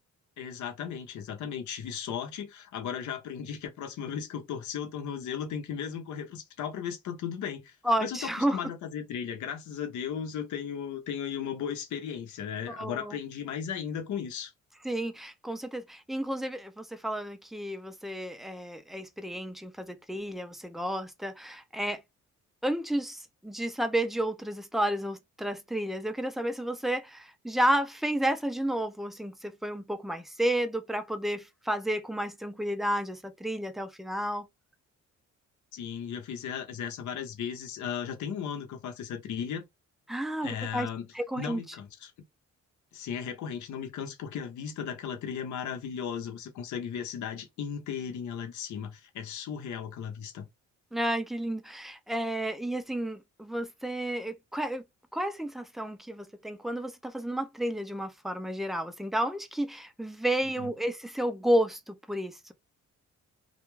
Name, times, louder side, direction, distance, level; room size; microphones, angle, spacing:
voice 1, 0.4-7.7 8.0-14.5 35.7-39.6 40.4-41.1 41.3-42.1 42.9-50.5 60.6-60.7, left 8 dB, 75° left, 0.8 m, -36 dB
voice 2, 7.8-8.7 12.7-13.2 14.8-22.0 22.6-34.5 40.1-40.9 41.1-41.6 50.9-54.8 55.1-62.5, right 1 dB, ahead, 0.4 m, -31 dB
2.3 x 2.3 x 3.1 m
cardioid pair, 90°, 30 cm